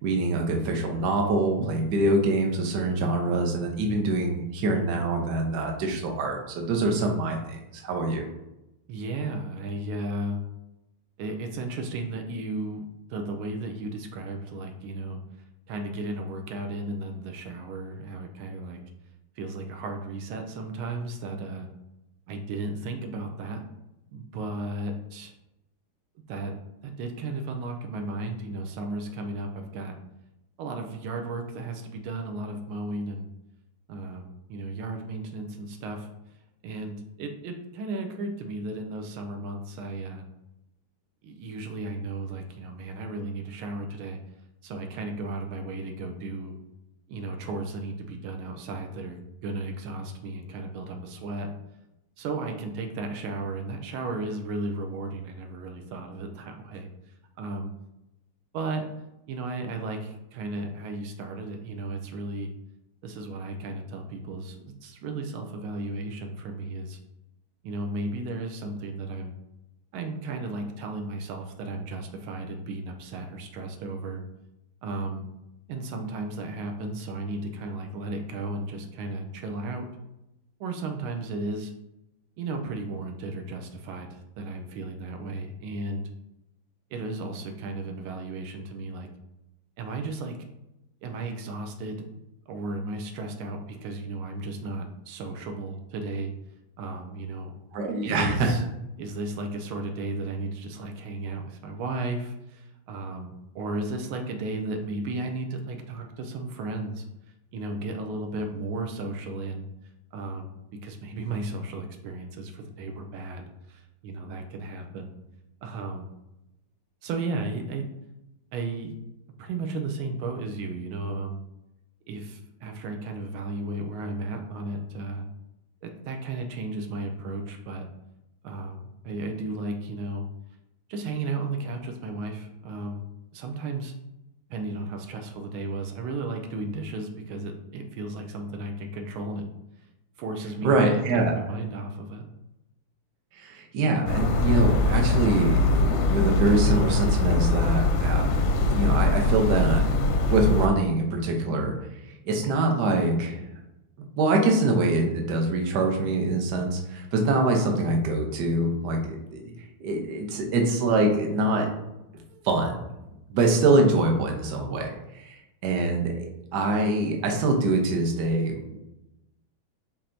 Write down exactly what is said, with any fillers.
reading a good fictional novel, playing video games of certain genres, and then even doing here and now and then uh, digital art. So those are some of my things. How about you? Yeah, I, uh, it, it's interesting that you the the way that you described, like, you know, kind of getting a workout in and then the shower, how it kind of like feels like a hard reset sometimes. That uh, I didn't think about that, but that that did kind of unlock in my mind. You know, summer's coming up. I've got a lot of yard work that has to be done, a lot of mowing and um, you know, yard maintenance and stuff. And it it kind of occurred to me that in those summer months, I uh, usually I know, like, you know, man, I really need a shower today. So I kind of go out of my way to go do, you know, chores that need to be done outside that are gonna exhaust me and kind of build up a sweat. So I can take that shower, and that shower is really rewarding. I never really thought of it that way. Um, but, you know, I, I like kind of how you started it. You know, it's really, this is what I kind of tell people is it's really self-evaluation for me is, you know, maybe there is something that I'm, I'm kind of like telling myself that I'm justified in being upset or stressed over. Um, and sometimes that happens. So I need to kind of like let it go and just kind of chill out. Or sometimes it is, you know, pretty warranted or justified that I'm feeling that way. And it is also kind of an evaluation to me, like, am I just like, am I exhausted or am I stressed out because, you know, I'm just not sociable today? Um, you know, Right. is Yeah. is this like a sort of day that I need to just like hang out with my wife? Um, or is this like a day that maybe I need to like talk to some friends, you know, get a little bit more social in, um, because maybe my social experiences for the day were bad. You know, that could happen. Um, so yeah, I, I I pretty much in the same boat as you. You know, um, if after I kind of evaluate where I'm at on it, uh, that that kind of changes my approach. But um, I, I do like, you know, just hanging out on the couch with my wife. Um, sometimes, depending on how stressful the day was, I really like doing dishes because it it feels like something I can control and it forces me to Right. take my Yeah. mind off of it. Yeah. And, you know, actually, with a very similar sentiment as that, uh, you know, I, I feel that with running in particular, it's not like, well, I guess in a way it, it does recharge me in a sense, but it's not like something I go to. Like, it, it, it's it's like not fun, but it's still enjoyable in its own way. And I I still do it to this day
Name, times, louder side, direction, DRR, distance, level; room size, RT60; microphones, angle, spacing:
voice 1, 0.0-8.3 97.7-98.5 140.6-141.4 143.4-149.8 150.3-151.7 152.2-153.5 154.0-159.5 159.8-161.7 162.4-162.8 163.3-168.6, right 2 dB, 65° right, 2 dB, 1.2 m, -24 dB
voice 2, 8.9-10.4 11.2-12.8 13.1-15.2 15.7-18.8 19.4-21.7 22.3-23.6 24.1-25.3 26.3-26.5 26.8-29.9 30.6-33.3 33.9-36.1 36.6-40.2 41.2-44.2 44.6-46.5 47.1-51.5 52.2-56.9 57.4-57.7 58.5-58.9 59.3-62.5 63.0-67.0 67.6-69.3 69.9-74.2 74.8-75.3 75.7-79.9 80.6-81.7 82.4-86.1 86.9-89.1 89.8-90.4 91.0-92.0 92.5-96.3 96.8-97.5 98.0-98.6 99.0-107.0 107.5-109.7 110.1-115.1 115.6-116.1 117.0-117.8 118.5-118.9 119.4-121.4 122.1-125.3 125.8-127.9 128.4-130.3 130.9-133.0 133.3-133.9 134.5-139.4 140.2-142.2, right 2 dB, 85° right, 4 dB, 1.5 m, -34 dB
sound 1, 144.1-150.7, left 2 dB, 85° left, 1.5 m, -22 dB
5.5 x 3.4 x 2.6 m, 0.90 s
omnidirectional pair, 2.3 m